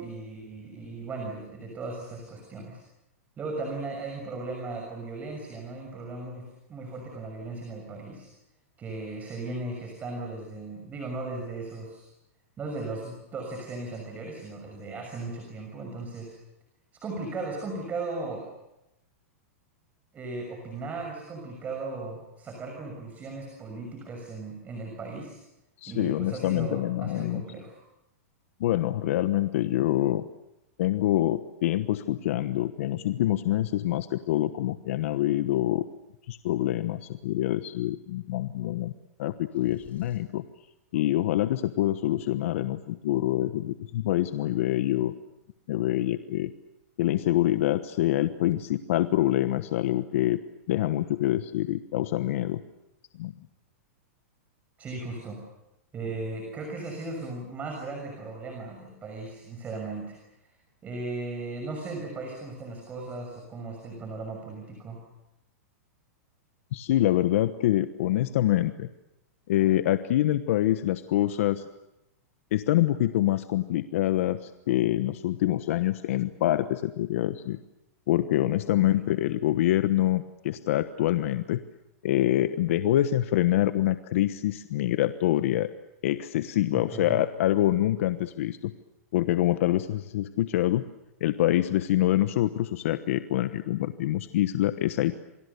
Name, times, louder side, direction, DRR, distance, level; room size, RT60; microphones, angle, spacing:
voice 1, 0.0-2.8 3.4-8.3 8.8-12.1 12.6-16.3 16.9-18.5 20.1-25.4 25.9-27.8 54.8-55.4 55.9-60.2 60.8-65.0 78.9-79.0 86.7-87.2, right 3 dB, 20° right, 2 dB, 6.3 m, -37 dB
voice 2, 25.8-27.4 28.6-30.2 30.8-35.8 36.3-38.9 39.2-40.4 40.9-45.1 45.7-46.5 47.0-50.4 50.7-52.6 53.2-53.3 66.7-68.9 69.5-71.7 72.5-77.6 78.1-81.6 82.0-85.7 86.0-88.7 89.1-90.8 91.2-95.1, left 14 dB, 60° left, 10 dB, 1.2 m, -25 dB
Throat Noise, 39.5-40.4, left 3 dB, 15° left, 5.4 m, -53 dB
28.0 x 25.0 x 6.9 m, 0.89 s
supercardioid pair, 150°, 8 cm